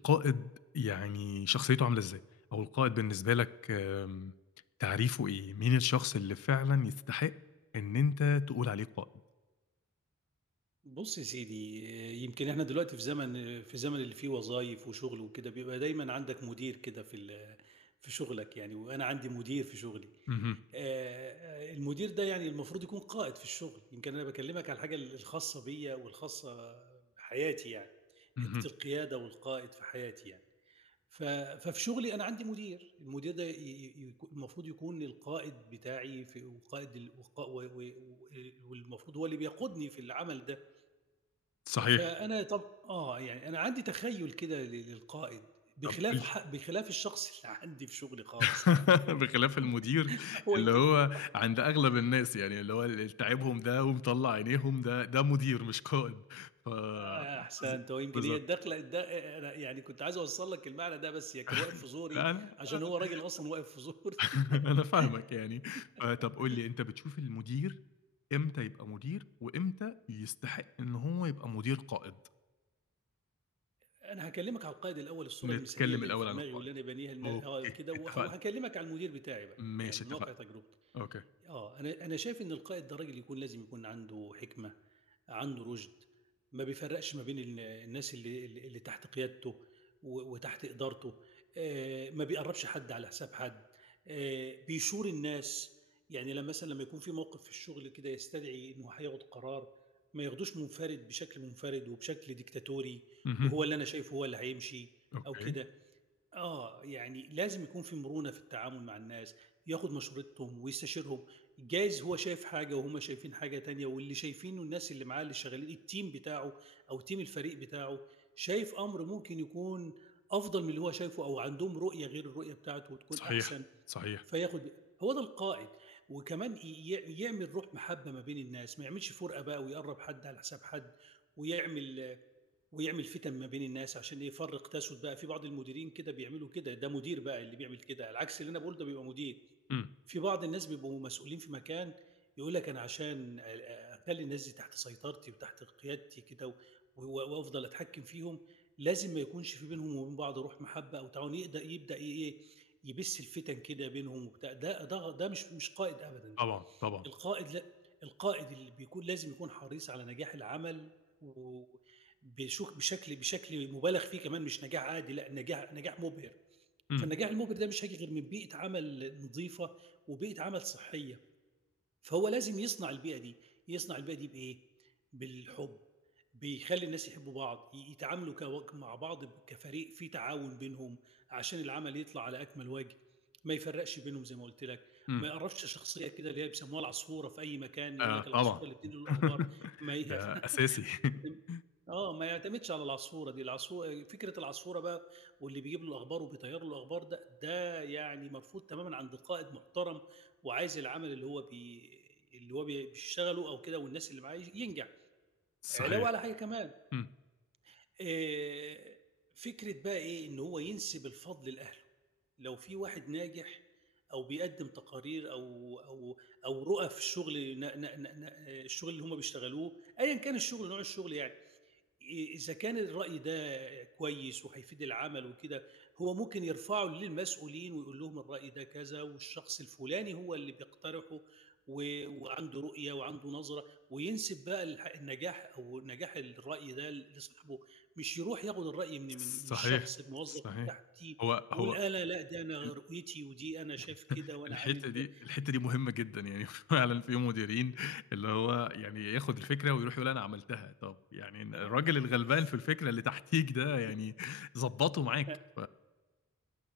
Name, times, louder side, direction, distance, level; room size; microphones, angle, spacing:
voice 1, 0.0-2.2 2.5-4.3 4.8-7.3 7.7-9.1 20.3-20.6 28.4-28.6 41.7-42.0 45.8-46.2 48.4-57.3 57.6-57.8 58.1-58.4 61.5-61.8 62.1-63.1 64.2-67.7 68.3-72.2 75.4-76.6 77.2-77.7 78.2-78.3 79.6-80.3 80.9-81.2 103.2-103.5 105.1-105.6 123.2-123.5 123.9-124.2 139.7-139.9 156.4-157.0 166.9-167.1 185.1-185.3 188.0-188.6 189.1-191.2 191.5-191.6 205.6-206.1 206.9-207.1 239.5-239.8 240.3-240.7 241.2-241.8 244.1-255.3 255.6-255.7, left 7 dB, 80° left, 0.4 m, -33 dB
voice 2, 10.8-27.9 28.2-30.4 30.7-40.6 41.9-45.4 45.8-48.6 50.1-50.8 53.3-53.4 56.9-62.2 62.6-64.2 64.9-65.1 65.7-65.8 66.5-66.6 74.0-80.6 81.4-84.7 85.3-85.9 86.5-89.6 90.0-95.7 96.1-99.7 100.1-103.0 103.4-104.9 105.2-105.7 106.3-118.0 118.4-123.7 124.3-124.7 125.0-132.2 132.7-139.4 140.1-141.9 142.4-148.4 148.8-156.4 157.0-157.7 158.0-160.9 161.2-166.3 167.0-171.2 172.0-174.6 175.1-175.8 176.4-182.9 183.4-189.4 189.8-190.8 191.2-191.4 191.9-202.0 202.3-204.9 205.7-206.7 207.7-209.0 209.4-211.8 212.4-213.6 214.1-221.4 222.0-230.5 230.8-241.2 241.5-245.0 251.5-251.7 255.3-255.4, right 4 dB, 30° right, 0.5 m, -40 dB
21.0 x 8.5 x 7.3 m
head